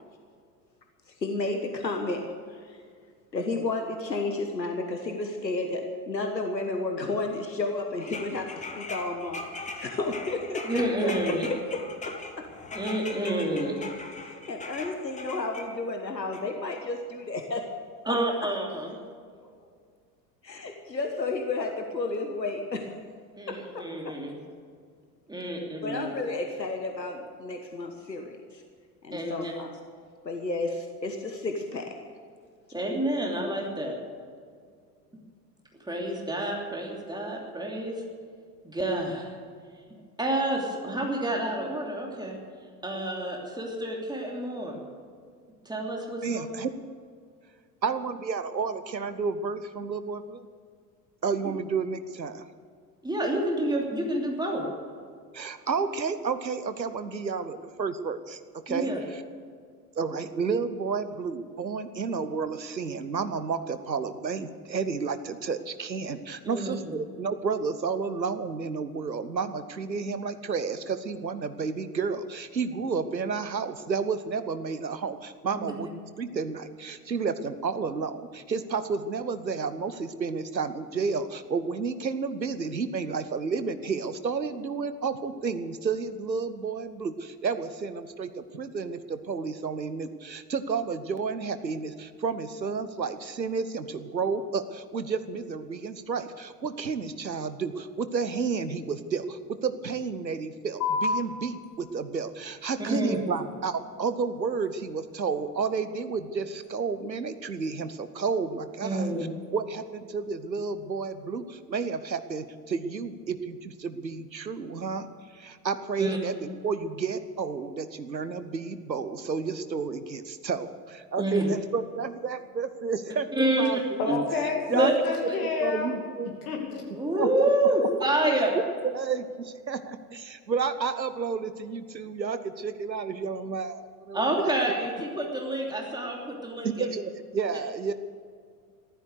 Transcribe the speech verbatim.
he made the comment that he wanted to change his mind because he was scared that none of the women were going to show up and he would have to speak all month. Mm-mm. Mm-mm. And Ernestine know how we do in the house. They might just do that. Uh-uh. Just so he would have to pull his weight. Mm-mm. Mm-mm. But I'm really excited about next month's series. And mm-hmm. so on. But yes, it's the six pack. Amen. I like that. Praise God, praise God, praise God. As how we got out of order, okay. Uh, Sister Kate Moore, tell us what's going on. I don't want to be out of order. Can I do a verse from Little Boy Blue? Oh, you want me to do it next time? Yeah, you can do your. You can do both. Okay, okay, okay. I want to give y'all the first verse. Okay. Yeah. All right, Little Boy Blue, born in a world of sin. Mama mocked at Paula Bank. Daddy liked to touch Ken. No mm-hmm. sister, no brothers, all alone in the world. Mama treated him like trash because he wasn't a baby girl. He grew up in a house that was never made a home. Mama mm-hmm. went to the street that night. She left him all alone. His pops was never there. Mostly spent his time in jail. But when he came to visit, he made life a living hell. Started doing awful things to his little boy Blue. That would send him straight to prison if the police only knew. Took all the joy and happiness from his son's life, sentenced him to grow up with just misery and strife. What can his child do with the hand he was dealt, with the pain that he felt, being beat with the belt? How could he block out all the words he was told? All they did was just scold. Man, they treated him so cold. My God, mm. what happened to this little boy Blue may have happened to you if you choose to be true, huh? I pray mm. that before you get old, that you learn to be bold, so your story gets told. Okay, mm. that's what that's that. That's it. Mm. Okay, Woo, fire! But I, I upload it to YouTube. Y'all can check it out if y'all don't mind. Okay, if you put the link, I saw her put the link in. Yeah, yeah.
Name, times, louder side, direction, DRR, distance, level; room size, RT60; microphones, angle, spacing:
voice 1, 1.1-2.8 3.3-11.3 12.1-12.5 14.2-17.6 18.1-18.2 19.4-19.5 20.4-22.9 23.5-24.2 25.8-28.6 29.0-29.7 30.2-32.0, left 3 dB, 85° left, 4 dB, 1.3 m, -32 dB
sound 1, 8.0-15.7 16.3-16.4, left 3 dB, 15° left, 1.8 m, -40 dB
voice 2, 10.6-11.5 12.7-13.8 18.0-18.9 23.4-24.4 25.3-26.1 29.1-29.5 32.7-34.0 35.8-37.9 38.6-39.3 40.2-42.4 42.8-44.8 45.6-46.4 53.0-54.6 58.7-59.0 66.4-66.9 75.5-75.9 102.8-103.2 108.8-109.3 116.0-116.2 121.2-121.5 123.4-123.7 124.1-124.2 124.7-124.9 126.9-128.5 134.1-136.9, right 1 dB, 10° right, -1 dB, 3.0 m, -28 dB
voice 3, 46.2-46.7 47.8-50.5 51.2-52.5 55.3-59.2 60.0-75.9 76.2-109.1 109.5-115.1 115.3-124.2 124.7-124.9 125.4-126.3 127.1-127.3 128.2-128.3 128.8-134.5 136.6-137.9, right 5 dB, 85° right, 12 dB, 1.0 m, -31 dB
sound 2, 100.8-107.8, left 4 dB, 40° left, 3.4 m, -37 dB
voice 4, 124.0-126.8, left 4 dB, 60° left, 1 dB, 2.7 m, -30 dB
15.0 x 12.5 x 6.6 m, 2.1 s
figure-of-eight pair, 80°, 50 cm